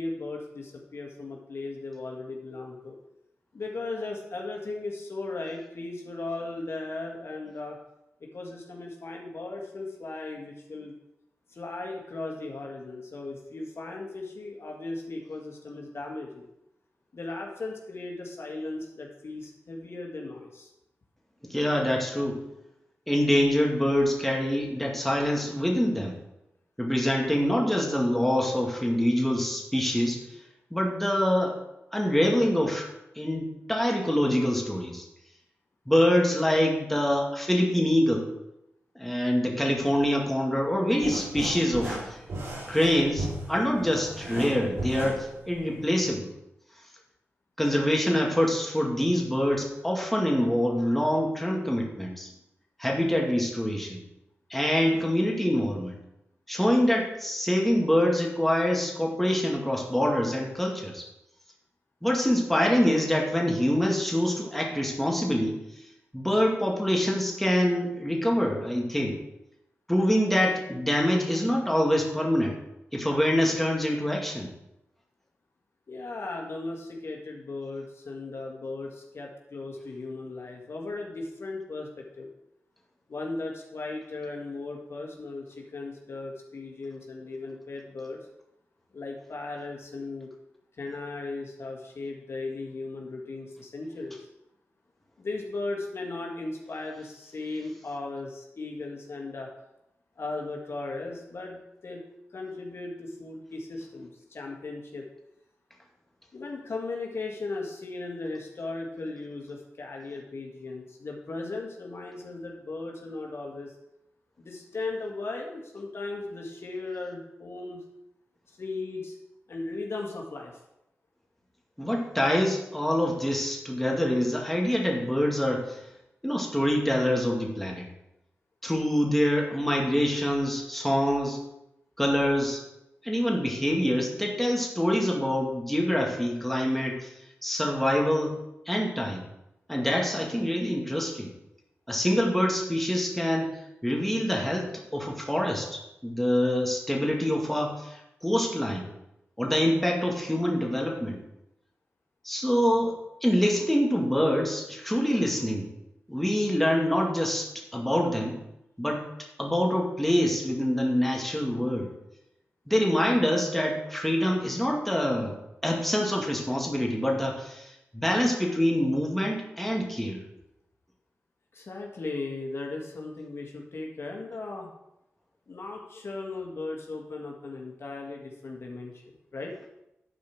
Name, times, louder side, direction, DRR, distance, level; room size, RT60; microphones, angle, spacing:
voice 1, 0.0-2.9 3.5-7.8 8.3-10.9 11.5-16.5 17.1-20.7 75.9-82.3 83.1-88.2 88.9-90.3 90.8-94.3 95.2-99.5 100.2-102.0 102.3-105.0 106.3-113.7 114.4-117.8 118.5-119.2 119.5-120.6 171.5-174.7 175.5-179.5, left 3 dB, 65° left, 0 dB, 1.8 m, -37 dB
voice 2, 21.5-22.4 23.1-26.1 26.8-30.3 30.7-31.6 31.9-32.9 33.2-35.0 35.9-38.3 39.0-42.0 42.7-46.3 47.6-52.3 52.8-54.0 54.5-55.9 56.5-61.0 62.0-65.5 66.1-69.2 69.9-72.5 72.9-74.5 121.8-125.8 126.2-127.9 128.6-131.4 132.0-132.6 133.0-137.1 137.4-138.4 138.7-139.2 139.7-141.3 141.9-143.5 143.8-148.9 149.4-151.2 152.2-155.7 156.1-158.4 158.8-159.0 159.4-161.9 162.7-165.4 165.6-170.2, equal, 5° left, -1 dB, 2.2 m, -25 dB
sound 1, 40.9-46.1, right 2 dB, 90° right, 3.4 m, -36 dB
11.0 x 4.7 x 6.2 m, 0.87 s
cardioid pair, 65°, 5 cm